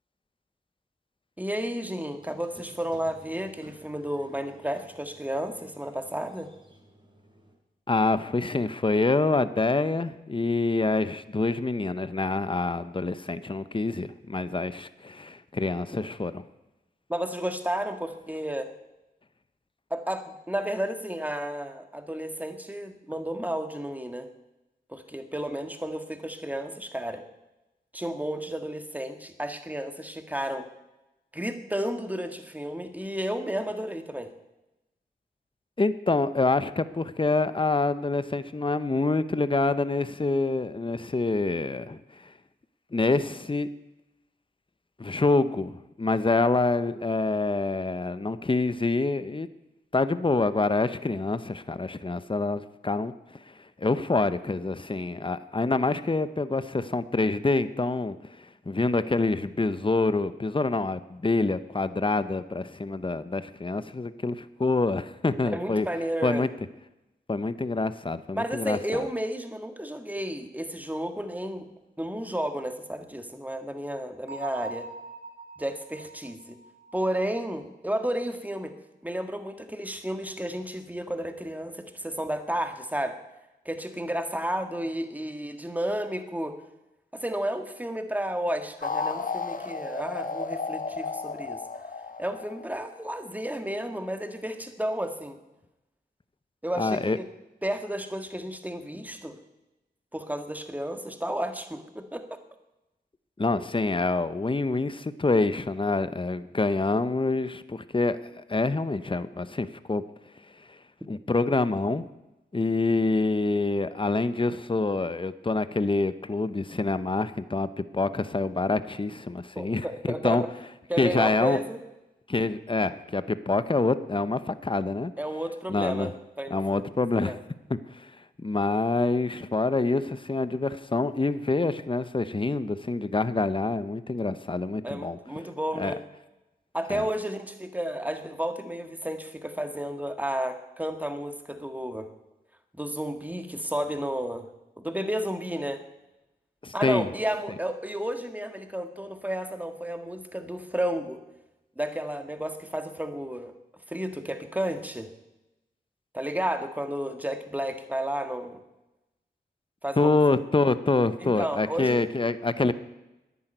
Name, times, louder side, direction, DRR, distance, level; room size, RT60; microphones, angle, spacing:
voice 1, 1.4-6.5 17.1-18.7 19.9-24.3 24.9-27.2 27.9-30.7 31.3-34.3 65.5-66.4 68.3-71.7 72.0-74.9 75.6-76.6 76.9-78.7 79.0-83.1 83.6-86.6 87.1-91.6 92.2-95.4 96.6-97.2 97.6-99.4 100.1-102.4 119.5-120.4 120.9-121.8 125.2-126.1 126.4-126.8 127.1-127.3 134.8-136.0 136.7-142.1 142.8-144.4 144.8-145.8 146.7-151.2 151.8-153.5 153.9-155.1 156.1-158.6 159.8-160.1 161.2-162.1, right 1 dB, 10° right, 7 dB, 1.7 m, -32 dB
Squeak, 2.2-7.5, equal, 25° right, 4.7 m, -55 dB
voice 2, 7.9-16.4 35.8-42.3 42.9-43.7 45.0-49.5 49.9-53.1 53.8-65.9 66.2-66.5 67.3-69.1 96.8-97.2 103.4-110.0 111.1-112.1 112.5-117.7 117.9-119.9 120.2-120.4 121.0-121.6 122.3-125.1 125.7-126.1 126.5-127.4 127.9-128.1 128.4-135.2 135.7-135.9 136.9-137.0 146.6-147.1 160.0-162.7, left 3 dB, 30° left, 14 dB, 0.8 m, -26 dB
Bell, 74.3-77.9, right 3 dB, 65° right, 2.8 m, -43 dB
sound 1, 88.8-93.3, left 4 dB, 50° left, 1.1 m, -33 dB
11.0 x 10.0 x 9.1 m, 0.98 s
cardioid pair, 45°, 18 cm